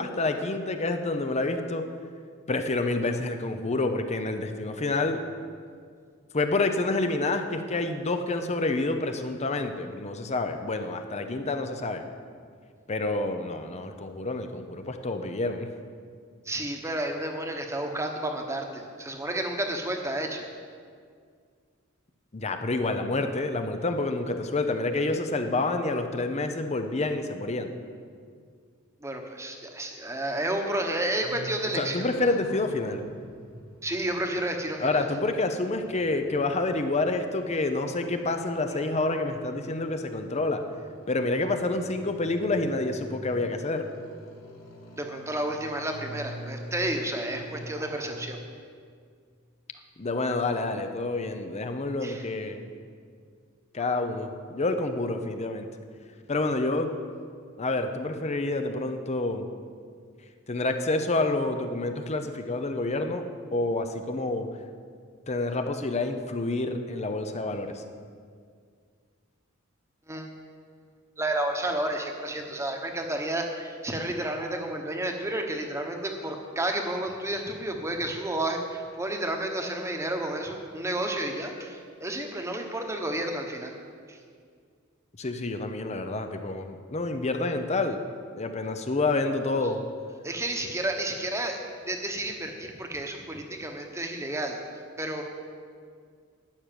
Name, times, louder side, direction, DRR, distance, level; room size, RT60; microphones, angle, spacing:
voice 1, 0.0-1.9 2.5-5.2 6.3-12.0 12.9-15.7 22.3-27.7 31.7-33.1 34.8-40.6 41.1-43.9 50.0-52.7 53.7-55.7 56.3-56.9 57.6-59.5 60.5-63.2 63.5-64.5 65.3-67.8 85.2-88.0 88.3-89.8, left 2 dB, 30° left, 7 dB, 0.8 m, -28 dB
voice 2, 16.5-20.5 29.0-32.3 33.8-35.0 38.7-38.8 45.0-48.4 52.0-52.2 53.8-54.0 70.1-70.3 71.2-83.7 84.1-84.2 90.2-94.6 95.0-95.2, right 1 dB, 15° right, 3 dB, 1.2 m, -31 dB
sound 1, 31.2-48.2, equal, 70° left, 2.9 m, -45 dB
12.0 x 6.4 x 9.2 m, 2.1 s
head